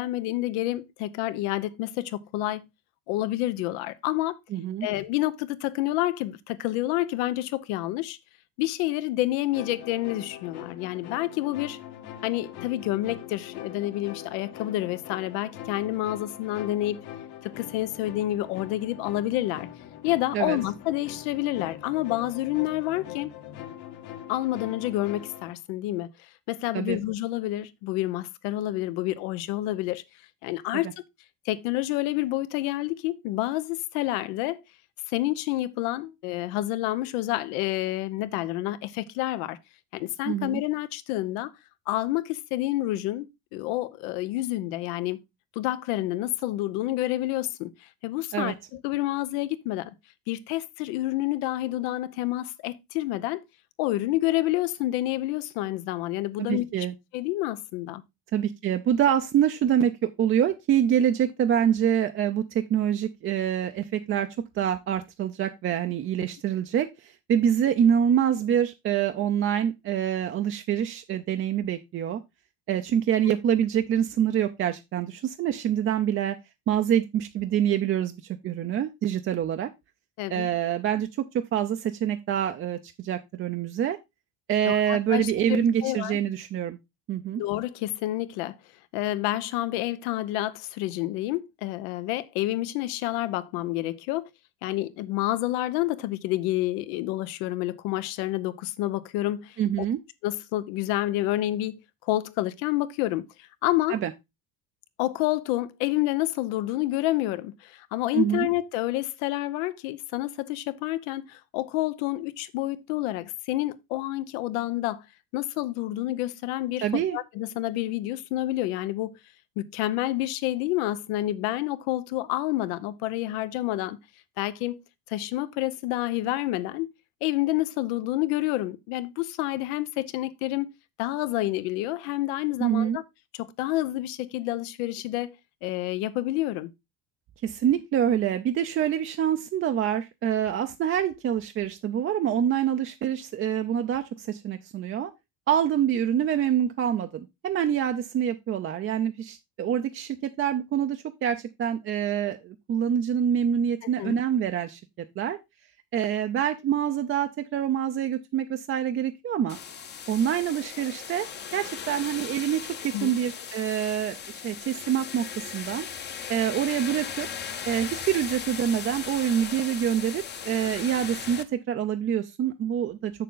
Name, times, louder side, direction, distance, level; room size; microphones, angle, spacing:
voice 1, 0.0-2.7 3.1-4.4 4.8-8.2 8.6-11.8 12.2-17.0 17.4-19.7 20.0-23.3 24.3-30.0 30.4-30.9 31.4-34.6 35.1-39.6 39.9-41.5 41.9-45.2 45.5-49.9 50.3-53.4 53.8-56.9 57.1-58.0 80.2-80.5 84.6-86.2 87.4-88.6 88.9-94.3 94.6-99.9 100.2-104.0 105.0-115.1 115.3-119.2 119.6-124.0 124.4-124.8 125.1-126.9 127.2-130.7 131.0-133.0 133.3-135.3 135.6-136.7 153.8-154.2 162.9-163.1, left 16 dB, 85° left, 0.9 m, -29 dB
voice 2, 4.5-4.9 20.3-20.6 26.7-27.0 40.3-40.6 48.3-48.5 56.4-56.9 58.3-64.3 64.5-72.2 72.7-76.4 76.7-79.7 80.3-81.1 81.3-84.0 84.5-86.8 87.1-87.4 99.6-100.0 103.9-104.1 108.1-108.5 116.8-117.2 132.6-133.0 137.4-145.1 145.5-155.4 155.9-159.6 160.1-161.3 161.5-165.9 166.3-167.3 167.7-173.1, right 9 dB, 30° right, 0.5 m, -26 dB
sound 1, 9.5-25.5, left 11 dB, 65° left, 1.5 m, -42 dB
sound 2, 159.5-171.4, left 7 dB, 25° left, 0.7 m, -37 dB
7.3 x 6.8 x 3.8 m
cardioid pair, 150°, 43 cm